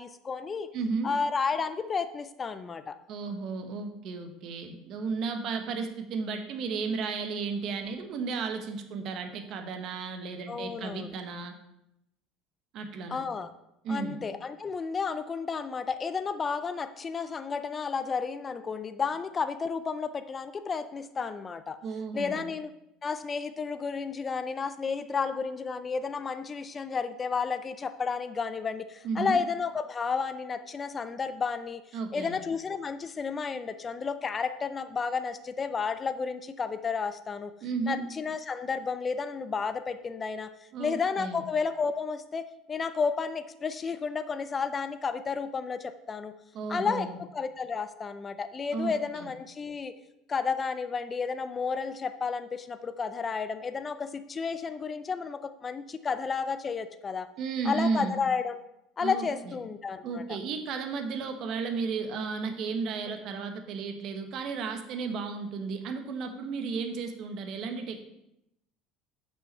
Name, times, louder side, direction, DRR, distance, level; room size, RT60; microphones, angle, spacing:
voice 1, 0.0-0.7 1.0-3.0 10.5-11.1 13.1-13.5 13.9-21.8 22.1-22.7 23.0-31.8 32.1-37.5 37.9-40.5 40.8-42.4 42.7-46.3 46.7-47.1 47.3-49.9 50.3-57.3 57.6-58.6 59.0-60.4, left 5 dB, 25° left, 11 dB, 0.4 m, -32 dB
voice 2, 0.7-1.1 3.1-11.5 12.7-13.2 13.8-14.2 21.8-22.5 29.0-29.4 31.9-32.4 37.6-38.0 40.7-41.4 46.5-47.2 48.7-49.3 57.4-58.2 59.0-59.6 60.0-68.0, right 4 dB, 50° right, 6 dB, 1.1 m, -33 dB
7.2 x 5.6 x 5.3 m, 0.83 s
cardioid pair, 135°, 0 cm